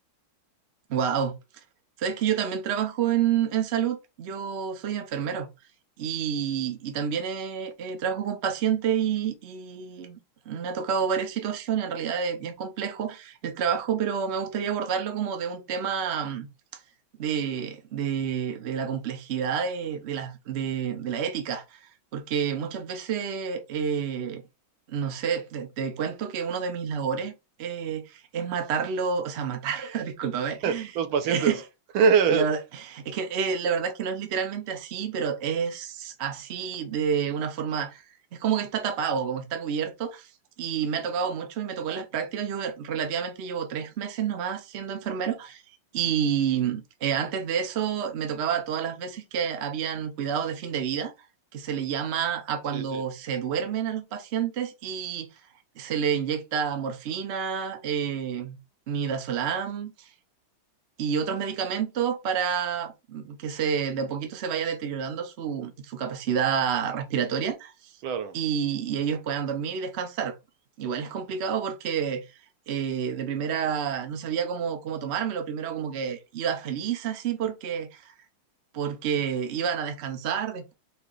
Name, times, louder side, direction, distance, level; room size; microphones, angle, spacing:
voice 1, 0.9-1.3 2.0-5.5 6.0-10.2 10.5-16.5 17.2-21.8 22.1-24.4 24.9-27.3 27.6-30.9 31.2-31.6 32.3-32.6 32.9-38.0 38.3-40.3 40.6-45.6 45.9-51.1 51.5-55.3 55.8-58.6 58.9-60.1 61.0-67.9 68.3-70.3 70.8-72.3 72.7-78.1 78.7-80.7, right 7 dB, 55° right, 0.7 m, -29 dB
voice 2, 30.6-31.6 31.9-32.5 52.7-53.0 68.0-68.3, right 6 dB, 80° right, 1.7 m, -23 dB
4.5 x 2.9 x 3.9 m
omnidirectional pair, 2.2 m